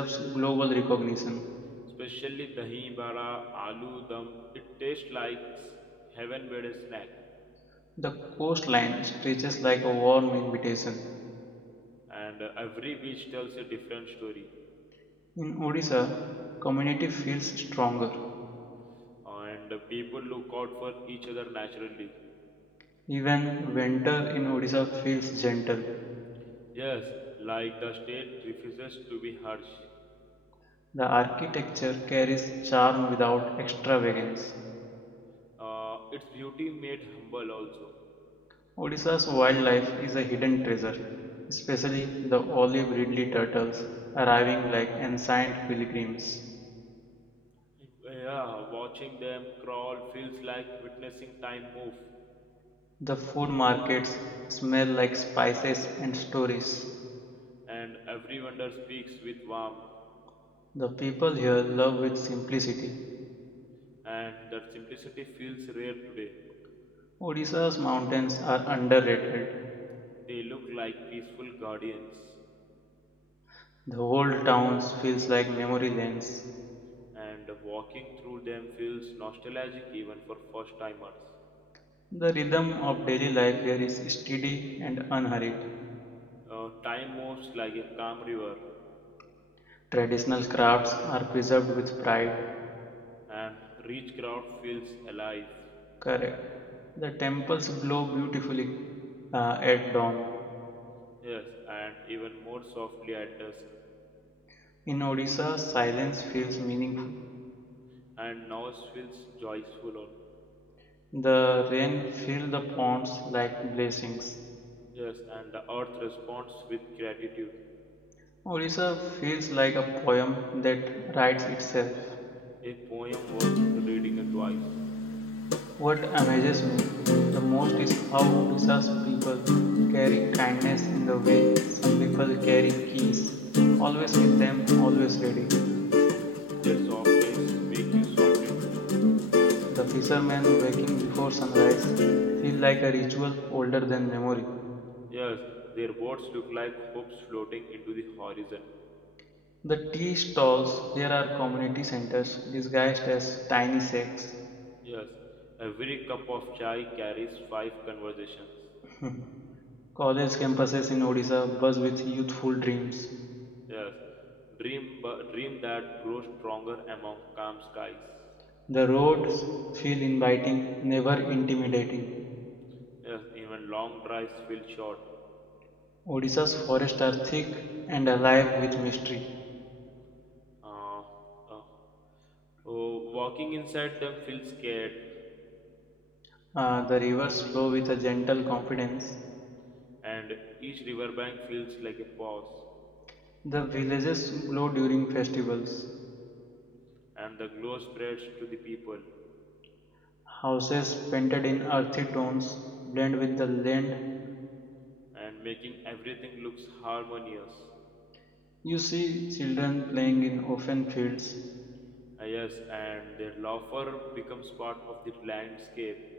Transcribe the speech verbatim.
global recognition. especially dahi bada, aloo dum. It tastes like heaven-made snack. The coastline stretches like a warm invitation. And uh, every beach tells a different story. In Odisha, community feels stronger. And uh, people look out for each other naturally. Even winter in Odisha feels gentle. Yes, like the state refuses to be harsh. The architecture carries charm without extravagance. Uh, its beauty made humble also. Odisha's wildlife is a hidden treasure, especially the olive ridley turtles arriving like ancient pilgrims. Yeah, watching them crawl feels like witnessing time move. The food markets smell like spices and stories. And every wonder speaks with warmth. The people here love with simplicity. And that simplicity feels rare today. Odisha's mountains are underrated. They look like peaceful guardians. The whole town feels like memory lanes. And walking through them feels nostalgic even for first timers. The rhythm of daily life here is steady and unhurried. Uh, time moves like a calm river. Traditional crafts are preserved with pride. And rich crowd feels alive. Correct. The temples glow beautifully uh, at dawn. Yes, and even more softly at dusk. In Odisha, silence feels meaningful. And noise feels joyful. The rain fills the ponds like blessings. Yes, and the earth responds with gratitude. Odisha feels like a poem that writes itself. A poem worth reading it twice. What amazes me the most is how Odisha's people carry kindness in the way some people carry keys, always with them, always ready. Their softness make you soften. The fishermen waking before sunrise feel like a ritual older than memory. Yes, their boats look like hopes floating into the horizon. The tea stalls here are community centers disguised as tiny shacks. Yes, every cup of chai carries five conversations. College campuses in Odisha buzz with youthful dreams. Yes, dream, bu- dream that grows stronger among calm skies. The roads feel inviting, never intimidating. Yes, even long drives feel short. Odisha's forests are thick and alive with mystery. Uh, uh, oh, walking inside them feels scared. Uh, the rivers flow with a gentle confidence. And each riverbank feels like a pause. The villages glow during festivals. And the glow spreads to the people. Houses painted in earthy tones blend with the land. And making everything looks harmonious. You see children playing in open fields. Uh, yes, and their laughter becomes part of the landscape.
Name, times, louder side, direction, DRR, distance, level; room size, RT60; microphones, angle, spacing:
voice 1, 0.0-1.4 8.0-11.0 15.4-16.2 16.6-18.2 23.1-25.9 30.9-34.5 38.8-41.0 41.5-43.8 44.1-46.4 53.0-54.2 54.5-56.8 60.7-62.9 67.2-69.5 73.5-76.4 82.1-85.6 89.9-92.4 96.0-96.4 97.0-98.7 99.3-100.3 104.9-107.2 111.1-114.3 118.4-122.1 125.8-126.9 127.3-129.5 129.9-133.3 133.8-135.5 139.7-141.9 142.4-144.5 149.6-154.3 158.9-159.2 159.9-163.1 168.7-169.4 169.7-172.1 176.1-177.6 177.9-179.2 186.5-189.1 193.4-195.8 200.3-202.5 202.9-204.0 208.6-211.3, left 1 dB, 10° left, 3 dB, 1.7 m, -28 dB
voice 2, 2.0-4.3 4.8-5.4 6.1-7.1 12.1-14.5 19.2-22.1 26.7-27.1 27.4-29.8 35.6-37.9 48.0-50.6 51.0-51.9 57.7-59.8 64.0-66.3 70.3-72.0 77.1-80.2 80.5-81.1 86.5-88.5 93.3-93.5 93.8-95.5 101.2-103.5 108.2-110.1 115.0-117.5 122.6-123.5 123.9-124.6 136.6-138.8 145.1-145.4 145.8-148.6 154.8-155.1 155.6-158.5 163.7-163.9 164.6-168.0 173.0-175.0 180.6-181.0 181.5-181.6 182.6-184.9 190.0-192.4 197.2-199.0 205.1-207.5 212.2-214.0 214.3-214.7 215.2-215.9, equal, 5° right, 4 dB, 1.2 m, -38 dB
sound 1, 123.1-125.6 126.0-142.8, left 3 dB, 60° left, 0.8 m, -25 dB
29.5 x 24.5 x 6.6 m, 2.8 s
head